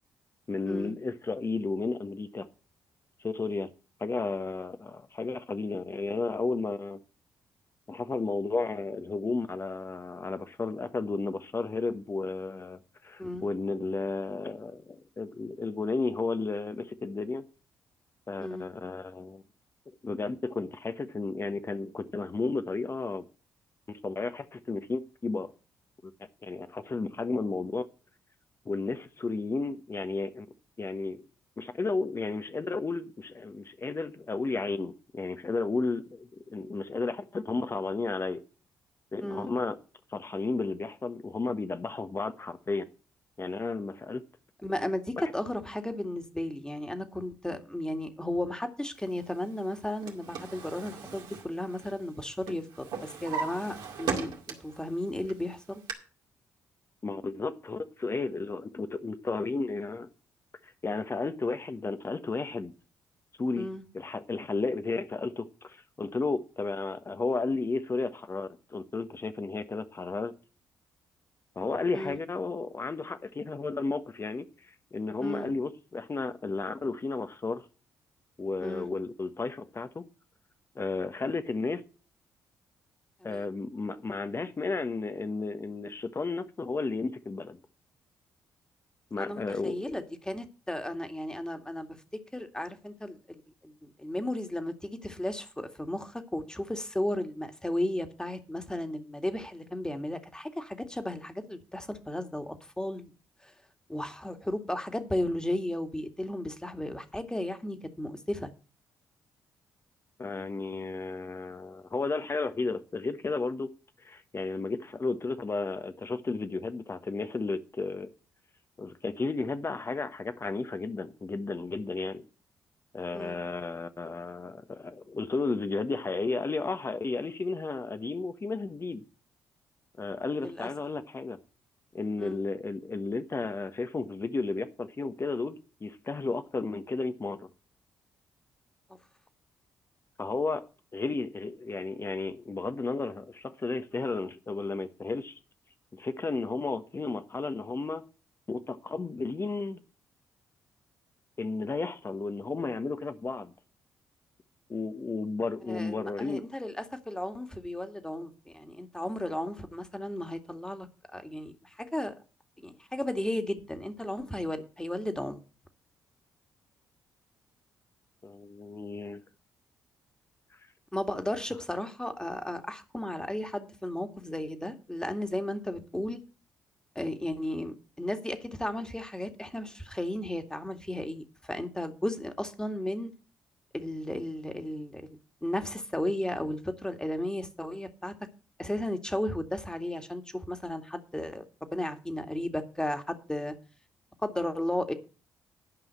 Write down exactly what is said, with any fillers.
من إمم. من إسرائيل ومن أمريكا في سوريا. حاجة حاجة حزينة. يعني أنا أول ما ما حصل موضوع الهجوم على على بشار الأسد، وإن بشار هرب و... إمم. وإن ال- الجولاني هو اللي مسك الدنيا، إمم. آه، بجد كنت حاسس إن يعني كان كنت مهموم بطريقة مش طبيعية، حاسس إن في مصيبة. يعني حاسس بحجم الموضوع، والناس السوريين يعني يعني مش عايز اقول، يعني مش قادر اقول مش مش قادر اقول يا عيني، يعني مش قادر اقول، مش قادر احس ان هم صعبانين عليا، لان إمم. هم فرحانين باللي بيحصل وهم بيدبحوا في بعض حرفيا. يعني انا لما سالت ما ما دي كانت واحد اغرب حاجه بالنسبه لي. يعني انا كنت، يعني هو ما حدش كان يتمنى مثلا ان بعد الجرائم اللي حصلت دي كلها مثلا ان بشار يفضل. بس يا جماعه، انتوا انتوا فاهمين ايه اللي بيحصل؟ ما هو بالظبط هو السؤال اللي هو انتوا مت- مستوعبين يا جماعه؟ يعني انا سالت واحد، ده انا سالت واحد سوري، امم. الح- الحلاق بتاعي سالته، قلت له طب أنا- هو قال لي ايه سوريا اتحررت؟ قلت له انت شايف ان هي كده اتحررت؟ فهو قال لي امم. حاجه وعنده حق فيها، هو ده الموقف يعني. ان هم قال امم. لي بص، احنا اللي عملوا فينا بشار و- امم. وال- والطائفه بتاعته آه، خلت الناس آه، تمام. ما ما عندهاش مانع ان ان ان الشيطان نفسه هو اللي يمسك البلد. انا ما آه، متخيله دي كانت، انا يعني انا انا بفتكر، عارف انت ال- ال- ال- الميموريز لما تيجي تفلاش في في مخك وتشوف الصور المأساويه بتاعت مثلا المذابح اللي كان بيعملها، كانت حاجه حاجات شبه الحاجات اللي بتحصل في غزه، واطفال وحروب او حاجات بيولوجيه وبيقتلهم بسلاح بي... حاجه يعني كانت مؤسفه. يعني آه، هو ده الحاجه الوحيده. بس غير كده برضو، يعني لما جيت اساله قلت له طب انت شفت الفيديوهات بتاعت الناس اللي بت... كان في فيديوهات بقى حاجه حاجات عنيفه جدا جدا جدا يعني. امم. آه، قلت له الفيديوهات دي حقيقيه؟ قال لي اه حقيقيه. قال لي في منها قديم وفي منها جديد. آه، قال لي بس عايز للاسف. اقول لك حاجه، ان امم. ال- ال- اللي انت شايفهم في الفيديو اللي بيحصل فيهم كده دول يستاهلوا اكتر من كده مية مره. اوف. فهو غير ي- يعني يعني بغض النظر الشخص ده يستاهل ولا مش- ولا ما يستاهلش، الفكره ان هم واصلين لمرحله ان هم متقبلين ان ده يحصل، وان هم يعملوا كده في بعض و- ومبر- آه، ما- ومبررين. انت للاسف العنف بيولد عنف. يعني انت عمر العنف مثلا ما هيطلع لك آه، يعني حاجه، يعني حاجه بديهيه جدا، انت العنف هيولد هيولد عنف. يعني ما بقدرش بصراحه آه، آه، احكم على اي حد في الموقف زي ده، لان زي ما انت بتقول آه، يعني الناس دي اكيد اتعمل فيها حاجات احنا مش متخيلين هي اتعمل فيها ايه. فانت جزء اصلا من ال ال ال النفس السوية او الفطرة الآدمية السوية بتاعتك اساسا اتشوه واتداس عليه عشان تشوف مثلا حد، ربنا يعافينا، قريبك، حد لا قدر الله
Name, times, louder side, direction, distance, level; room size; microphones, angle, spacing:
voice 1, 0.5-2.5 3.2-3.7 4.0-7.0 7.9-17.4 18.3-19.4 20.0-23.3 23.9-25.5 26.0-26.1 26.4-27.8 28.6-30.5 30.8-31.3 31.6-38.4 39.1-39.8 40.1-42.8 43.4-44.2 57.0-60.1 60.6-62.7 63.4-63.7 63.9-70.3 71.5-74.5 74.9-77.7 78.4-80.0 80.7-81.8 83.2-87.6 89.1-90.1 110.2-113.7 114.0-118.1 118.8-122.2 122.9-129.0 130.0-131.4 131.9-137.5 140.2-140.6 140.9-145.4 145.9-148.0 148.5-149.8 151.4-153.5 154.7-156.4 168.2-169.2, left 3 dB, 35° left, 1.3 m, -33 dB
voice 2, 44.6-55.8 63.6-63.8 71.9-72.2 75.2-75.5 78.6-78.9 83.2-83.5 89.2-91.9 92.3-103.1 103.4-103.5 103.9-108.5 123.1-123.4 130.4-130.7 132.2-132.4 144.0-144.1 155.7-162.1 162.6-165.4 170.9-176.2 177.0-183.1 183.7-188.1 188.6-191.4 191.7-193.5 194.2-194.9, left 1 dB, 10° left, 2.2 m, -34 dB
Drawer open or close, 49.7-52.2 52.5-54.8 55.2-55.9, right 6 dB, 70° right, 2.2 m, -37 dB
11.5 x 5.5 x 7.6 m
hypercardioid pair, 45°, 8 cm